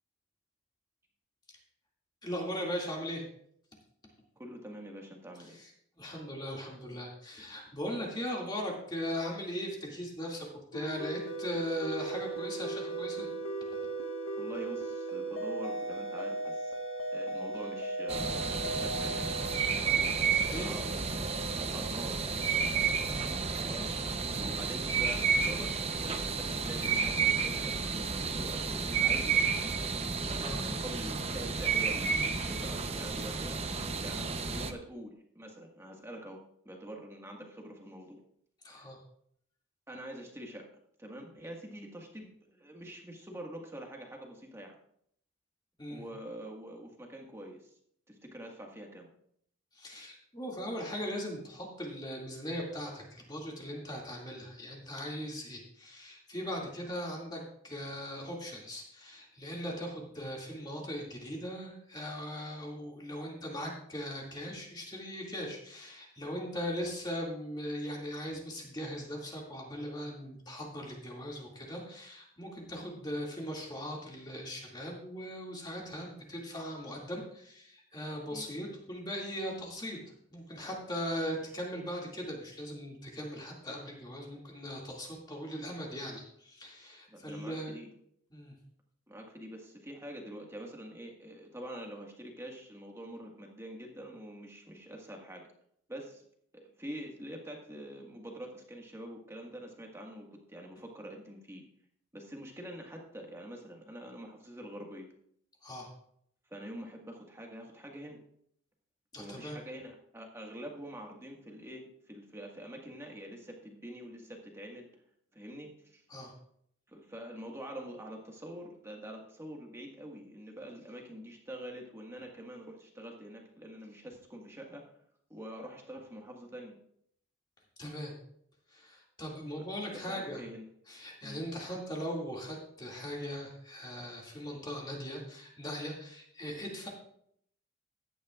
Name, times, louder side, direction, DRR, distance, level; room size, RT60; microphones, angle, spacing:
voice 1, 2.2-3.2 5.4-5.7 6.0-10.5 10.7-13.3 20.5-20.7 23.0-23.5 29.7-29.8 30.4-30.7 38.6-39.0 45.8-46.0 49.7-80.0 80.3-87.8 88.3-88.5 105.6-105.9 109.1-109.6 116.1-116.3 127.8-128.1 128.7-130.4 130.9-136.9, equal, 20° left, -2 dB, 2.3 m, -39 dB
voice 2, 4.4-5.6 14.4-16.7 17.1-19.5 20.4-21.0 21.5-22.3 23.4-29.4 30.4-38.2 38.7-38.8 39.9-40.6 41.0-44.7 45.9-47.7 48.1-49.1 72.7-72.9 78.3-78.5 87.1-87.9 89.1-95.4 95.9-96.2 96.5-101.6 102.1-105.1 106.5-108.2 109.2-115.0 115.3-116.0 116.9-124.9 125.3-126.8 129.6-129.7 129.9-130.6 131.2-131.4, equal, 15° right, 0 dB, 1.7 m, -45 dB
sound 1, 10.7-21.1, right 2 dB, 85° left, 1.5 m, -37 dB
sound 2, 18.1-34.7, right 5 dB, 30° right, 0.8 m, -31 dB
15.0 x 11.0 x 2.5 m, 0.67 s
head